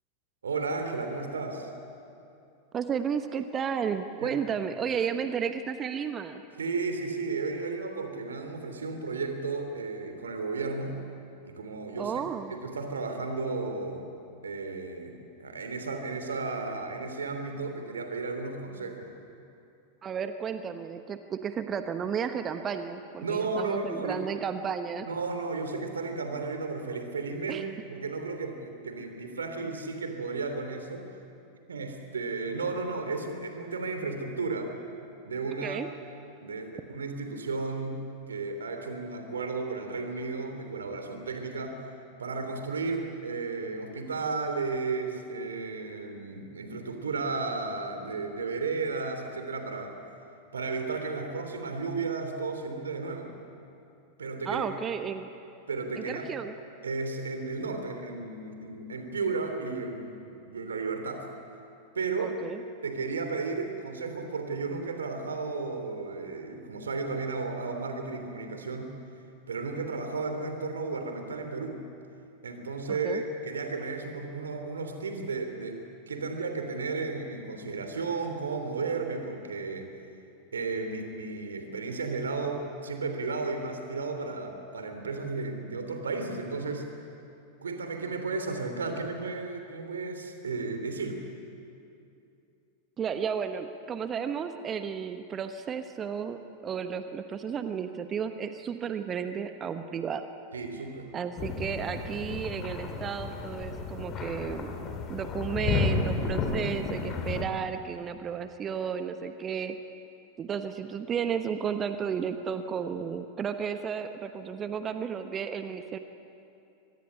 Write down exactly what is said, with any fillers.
Hola Ángela, ¿cómo estás? José Luis, ¿qué tal? Cuéntame. Oye, ya me enteré que estás en Lima. Sí, sí, sí, he venido porque me han ofrecido un proyecto eh, con el gobierno y como yo sé que tú Oh, estás trabajando eh, en esa, en esa, en ese ámbito, te quería pedir algunos consejos. a ver, cuéntame, ¿de qué, de qué se trata? No me digas que campaña, porque ya No, estamos no, no, entrando en yo, campaña. no, no, yo sé que están en campaña ahorita, pero fel- felizmente, porque no creo que, que mi, mi frágil psique podría con eso. Este, no, no, no, es un, un tema de infraestructura, de una, Ok. de una institución que ha hecho un acuerdo con el Reino Unido de colaboración técnica para reconstruir eh, hospitales, eh, infraestructura de, de veredas, etcétera, para, para evitar que en las próximas lluvias todo se inunde de nuevo. Pero te Ah, ok. quería, ¿En, pero te en qué quería, región? es en el norte, en, en, en Piura y en, y en La Libertad. Ok. Pero te quería pedir consejos porque yo nunca he trabajado, eh, como sabes, yo también hago, hago marketing y comunicación, pero nunca he trabajado en un entorno gubernamental en Perú. Ok. Entonces, quería que me des unos, unos- unos tips de, de qué tendría que tener en, en consideración, cómo moverme, porque eh, mi, mi experiencia es del lado siempre privado y más tirado para, para empresas de, de otros países. Entonces, cuéntame qué me puedes acercar, qué me puedes, qué me puedes eh, decir. Claro, ya bueno, como sabemos, el proceso o los, los procesos administrativos es súper diferente a un privado. Sí, súper. Así que aquí en el estado todo es como que documentos, proceso, hay que esperar que una aprobación, no sé qué. Entonces, si tú tienes un contacto directo con, creo que esa reconstrucción con cambios lo ve el Ministerio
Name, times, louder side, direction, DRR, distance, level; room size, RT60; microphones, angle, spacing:
voice 1, 0.4-1.7 4.2-4.5 6.6-11.0 11.4-12.1 12.5-14.1 14.4-19.1 23.2-24.2 25.0-31.1 31.7-34.7 35.2-35.8 36.4-38.0 38.3-41.8 42.2-50.0 50.5-53.3 54.2-54.6 55.7-56.3 56.8-61.3 61.9-62.3 62.8-68.9 69.5-71.8 72.4-79.9 80.5-86.9 87.6-91.2 100.5-101.1, right 4 dB, 70° right, 6 dB, 3.2 m, -34 dB
voice 2, 2.7-6.4 12.0-12.5 20.0-25.1 27.5-27.6 35.6-35.9 54.4-55.3 56.0-56.5 62.2-62.6 72.9-73.2 93.0-96.4 96.6-100.3 101.1-104.7 105.1-109.8 110.4-116.0, right 7 dB, 25° right, 9 dB, 1.1 m, -33 dB
sound 1, 101.4-107.4, left 4 dB, 30° left, 2.8 m, -32 dB
24.5 x 20.0 x 9.9 m, 2.7 s
figure-of-eight pair, 90°, 0 cm